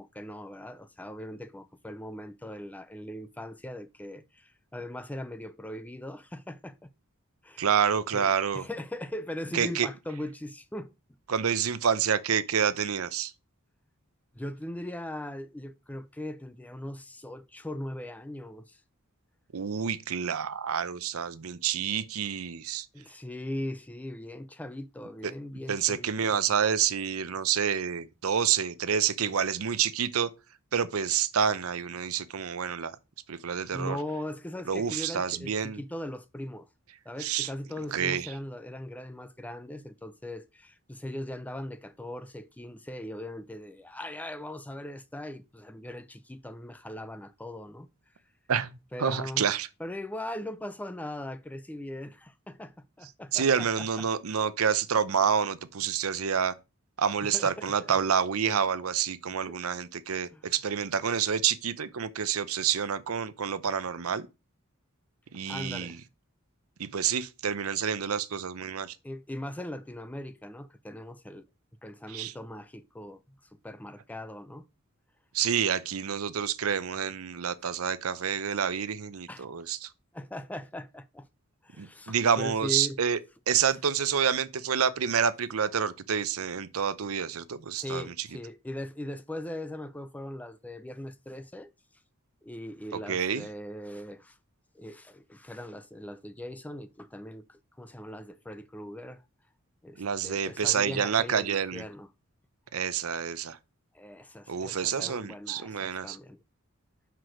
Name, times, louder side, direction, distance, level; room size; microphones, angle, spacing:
voice 1, 0.0-6.9 7.4-7.7 8.1-10.9 14.3-18.8 22.9-26.4 33.7-36.7 37.1-47.9 48.9-49.5 49.8-54.0 57.3-57.9 59.4-59.6 60.3-60.4 65.5-66.0 69.0-71.4 71.8-73.4 73.6-74.7 79.3-79.4 80.1-81.3 81.6-83.0 87.8-91.7 92.4-94.4 94.7-99.2 99.8-102.1 103.9-106.4, left 1 dB, 5° left, 0.4 m, -40 dB
voice 2, 7.6-8.6 9.5-9.9 11.3-13.3 19.5-22.9 25.7-30.3 30.7-33.0 33.3-34.0 34.7-35.8 37.2-37.5 37.9-38.3 48.5-49.7 53.3-56.5 57.0-64.3 65.3-66.0 66.8-69.0 72.1-72.3 75.3-79.9 81.8-83.2 83.5-88.3 92.9-93.5 100.0-101.9 102.7-103.6 104.5-106.2, right 7 dB, 90° right, 0.7 m, -28 dB
6.0 x 4.7 x 4.8 m
head